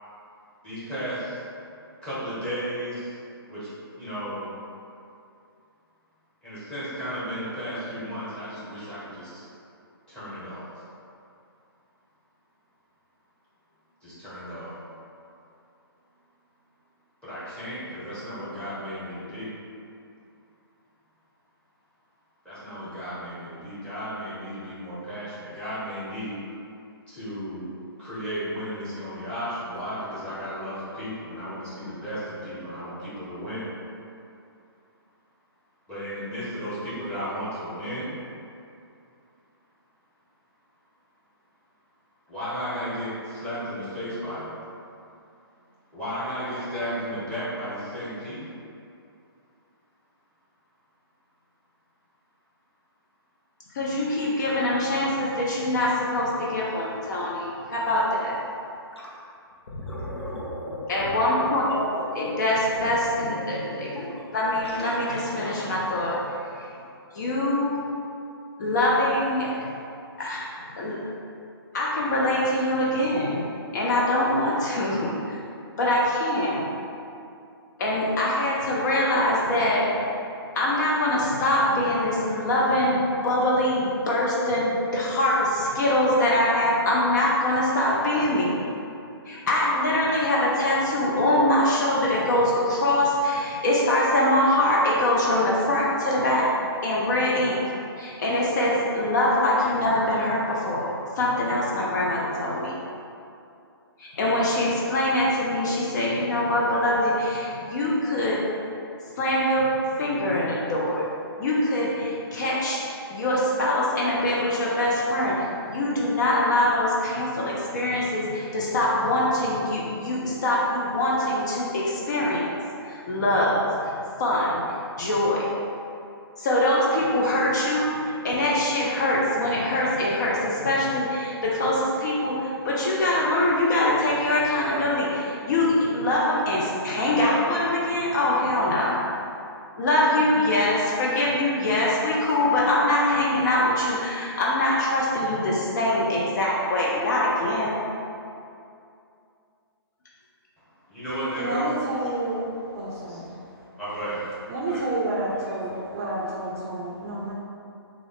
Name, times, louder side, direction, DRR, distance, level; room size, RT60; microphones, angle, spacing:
voice 1, 0.6-1.4 2.0-3.2 3.5-3.7 4.0-4.5 6.4-9.5 10.1-10.7 14.0-14.8 17.2-19.5 22.4-26.3 27.1-27.7 28.0-33.7 35.9-38.1 42.3-44.6 45.9-48.5 60.3-60.4 150.6-151.8 153.1-154.3 154.6-154.8, equal, 5° left, -12 dB, 1.3 m, -34 dB
voice 2, 53.7-58.4 60.9-61.8 62.1-66.2 67.1-67.8 68.6-69.5 70.2-71.0 71.7-73.5 73.7-75.4 75.8-76.7 77.8-79.9 80.5-88.6 89.3-96.5 96.8-97.6 98.0-102.8 104.0-108.4 109.2-109.7 110.0-111.1 111.4-122.5 122.9-123.9 124.2-124.6 125.0-125.5 126.4-139.0 139.8-147.8, left 1 dB, 45° left, -5 dB, 0.6 m, -23 dB
Gurgling, 58.9-59.2 59.5-66.0, left 1 dB, 90° left, 0.8 m, -38 dB
voice 3, 151.4-153.3 154.5-157.3, right 1 dB, 35° right, -4 dB, 0.5 m, -29 dB
3.5 x 2.4 x 3.4 m, 2.6 s
figure-of-eight pair, 140°, 13 cm